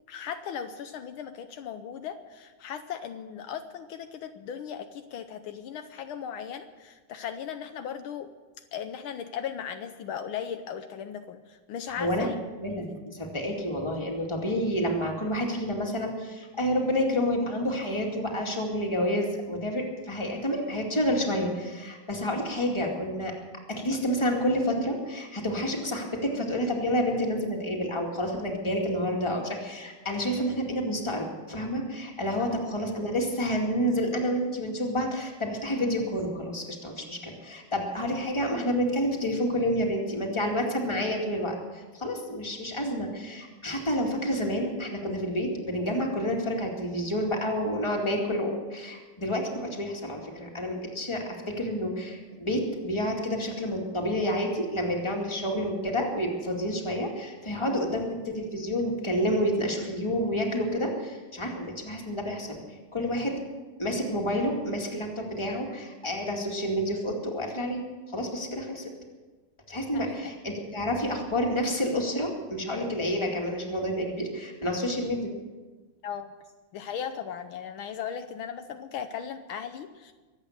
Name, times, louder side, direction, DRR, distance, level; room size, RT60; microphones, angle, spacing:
voice 1, 0.1-8.3 8.7-12.3 69.9-70.3 76.0-76.3 76.7-80.1, left 8 dB, 75° left, 8 dB, 1.5 m, -37 dB
voice 2, 11.9-12.3 12.6-23.3 23.7-62.6 62.9-63.3 63.8-67.8 68.1-68.9 69.7-75.3, equal, 15° left, 0 dB, 2.2 m, -29 dB
23.5 x 8.5 x 6.6 m, 1.3 s
omnidirectional pair, 2.3 m